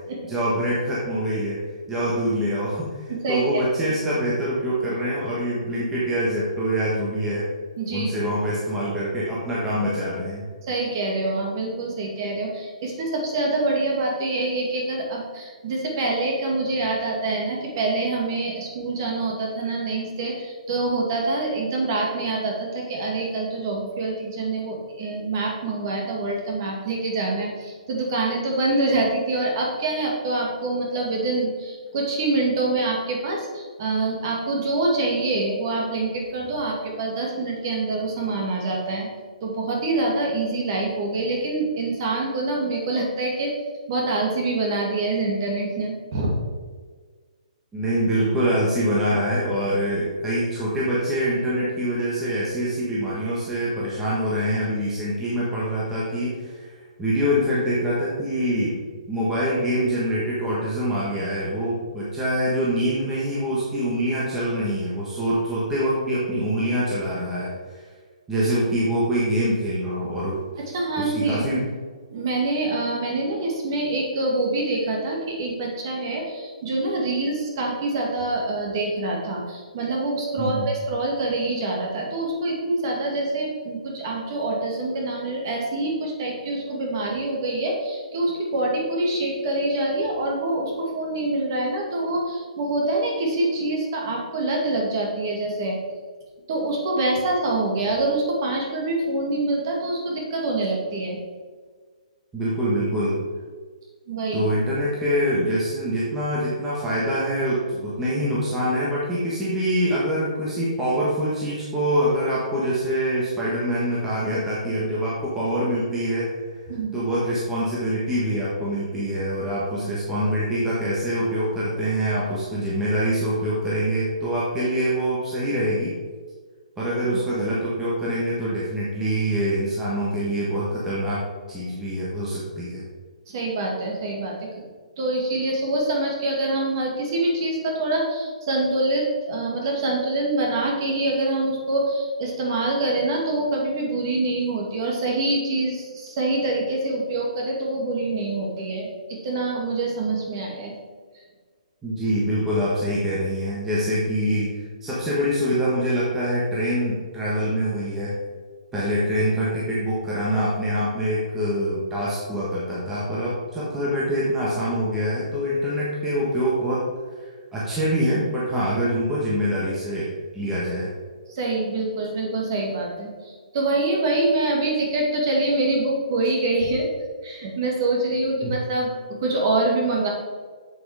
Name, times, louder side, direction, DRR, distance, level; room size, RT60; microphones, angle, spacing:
voice 1, 0.2-1.6 1.9-7.4 7.9-10.5 47.7-58.8 59.1-67.8 68.3-70.4 71.0-71.6 80.4-80.7 102.3-103.2 104.3-116.4 116.9-125.9 126.8-131.2 131.5-132.8 151.8-154.5 154.8-158.1 158.7-166.8 167.2-170.9 178.4-178.6, equal, 5° right, -8 dB, 1.4 m, -25 dB
voice 2, 3.1-3.6 7.8-8.3 10.7-39.1 39.4-43.5 43.9-46.4 70.7-71.4 72.1-95.8 96.5-101.2 104.1-104.5 116.7-117.0 127.1-127.2 133.3-134.7 135.0-148.9 149.2-150.7 171.3-176.9 177.2-180.1, right 2 dB, 30° right, -1 dB, 2.2 m, -25 dB
8.0 x 7.8 x 4.9 m, 1.5 s
hypercardioid pair, 175°, 4 cm